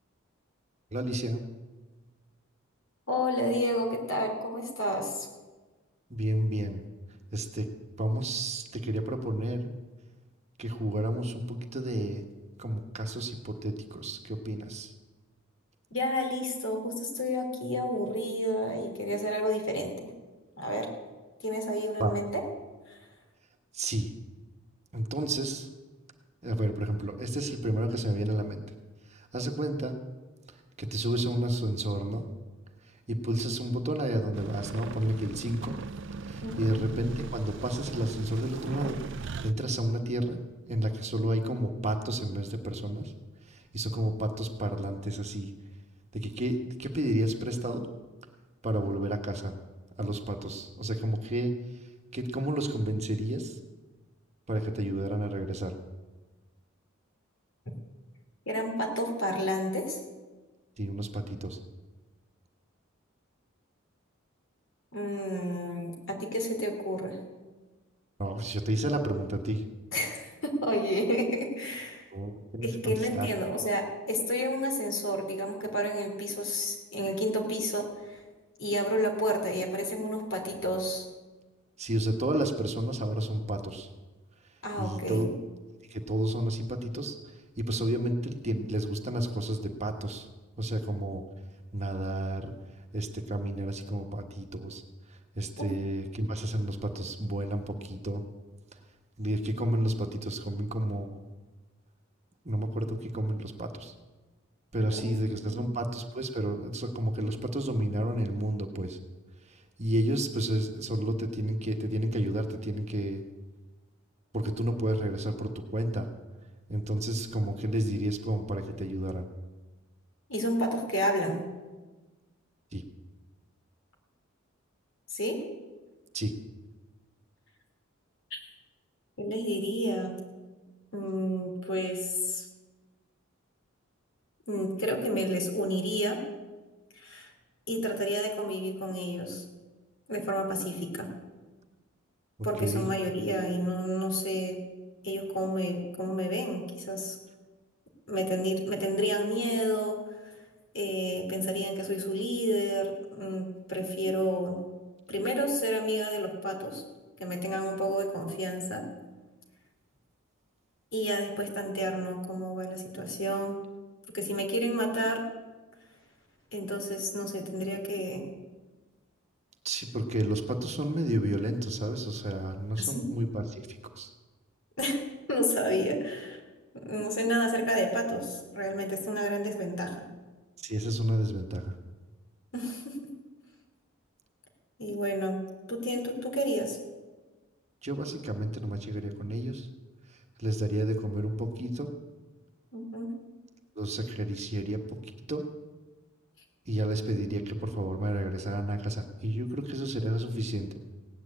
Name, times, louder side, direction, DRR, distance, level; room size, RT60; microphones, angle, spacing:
voice 1, 0.9-1.4 6.1-6.8 7.3-7.7 8.0-9.7 10.6-12.2 12.6-14.9 22.0-22.1 23.7-24.1 24.9-25.7 26.4-28.6 29.1-30.0 30.5-32.2 32.9-35.8 36.2-40.4 40.7-43.1 43.4-45.5 46.1-47.9 48.6-49.5 50.0-51.5 52.1-53.6 54.5-55.7 60.8-61.6 68.2-69.6 72.1-73.3 81.8-83.9 84.8-85.3 85.9-90.3 90.6-91.2 91.7-92.5 92.9-94.8 95.1-98.2 99.2-101.2 102.4-103.9 104.7-109.0 109.5-113.2 114.3-116.1 116.7-119.3 122.7-122.8 126.1-126.3 142.6-142.9 169.6-174.1 180.6-181.8 187.8-189.7 190.4-191.9 193.7-195.0 195.3-195.4 196.7-200.8, right 1 dB, 35° right, 5 dB, 1.3 m, -31 dB
voice 2, 3.1-5.3 15.9-19.9 20.6-20.9 21.4-22.3 22.9-23.0 36.4-36.7 58.5-60.0 64.9-67.2 69.9-72.1 72.6-78.2 78.6-81.0 84.6-85.3 95.6-95.7 105.0-105.1 105.5-105.7 120.3-121.4 125.1-125.4 129.2-130.2 130.9-132.5 134.5-136.2 136.9-137.3 137.7-139.4 140.1-141.1 142.4-144.6 145.0-147.2 148.1-150.0 150.7-154.6 155.1-156.8 157.2-158.8 160.9-163.5 164.1-165.2 166.5-168.3 172.8-173.0 174.8-175.0 175.3-176.4 176.7-180.1 182.5-182.9 184.8-185.4 185.7-186.8 192.7-193.1, equal, 65° left, 3 dB, 3.2 m, -30 dB
sound 1, 34.3-39.5, right 4 dB, 65° right, 0.5 m, -38 dB
17.0 x 9.4 x 8.5 m, 1.2 s
head